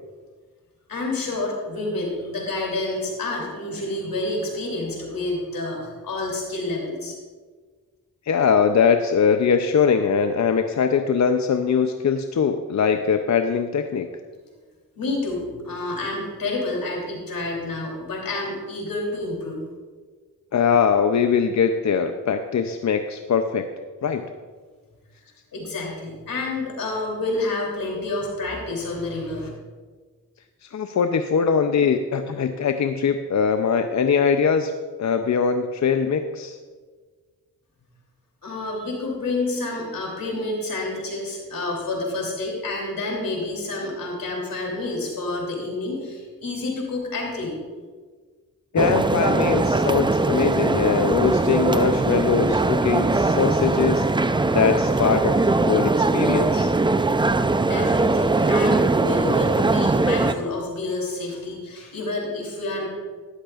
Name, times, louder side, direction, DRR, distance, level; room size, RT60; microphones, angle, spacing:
voice 1, 0.9-7.1 15.0-19.6 25.5-29.5 38.4-47.6 57.4-62.9, left 2 dB, 80° left, -1 dB, 3.1 m, -29 dB
voice 2, 8.3-14.1 20.5-23.7 24.0-24.2 30.6-34.7 35.0-36.6 48.7-54.1 54.5-56.7 58.3-58.4, left 6 dB, 55° left, 7 dB, 0.6 m, -21 dB
sound 1, 48.8-60.3, right 3 dB, 15° right, 0.4 m, -21 dB
13.0 x 11.5 x 2.4 m, 1.5 s
cardioid pair, 75°, 34 cm